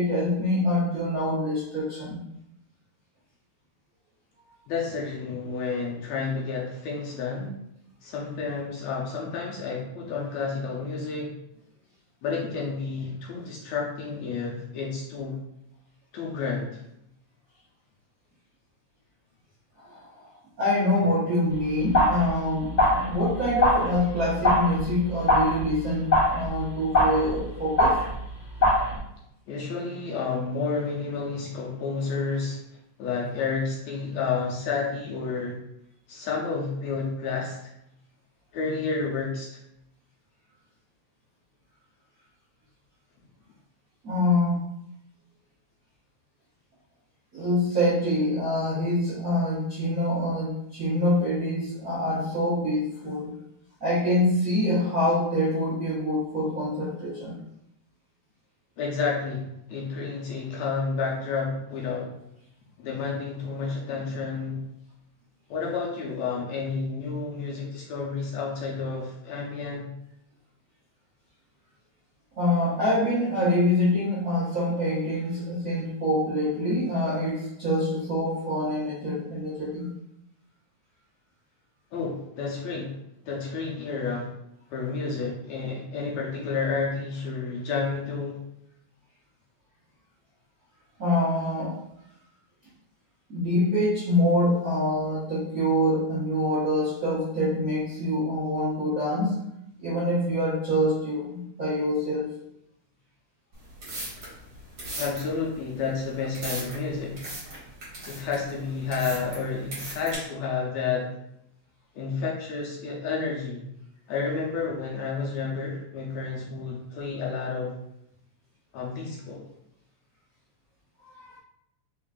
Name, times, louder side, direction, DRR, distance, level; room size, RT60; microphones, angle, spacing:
voice 1, 0.0-2.2 19.8-20.2 20.6-28.0 44.0-44.6 47.3-53.3 53.8-57.3 72.4-79.9 91.0-91.8 93.3-99.4 99.8-102.3 121.2-121.4, left 1 dB, 75° right, -10 dB, 0.7 m, -25 dB
voice 2, 4.7-7.5 8.0-11.3 12.2-15.4 16.1-16.8 29.5-32.6 33.0-35.6 36.1-37.6 38.5-39.5 58.8-62.2 62.8-64.6 65.5-69.9 81.9-82.9 83.3-84.3 84.7-88.4 105.0-107.2 108.1-111.2 112.0-113.6 114.1-117.7 118.7-119.4, left 4 dB, 75° left, -3 dB, 1.7 m, -30 dB
sound 1, 21.5-29.0, left 1 dB, 45° left, 0.9 m, -23 dB
sound 2, 103.5-110.2, right 1 dB, 40° right, 1.7 m, -39 dB
4.5 x 3.8 x 2.4 m, 0.79 s
omnidirectional pair, 3.5 m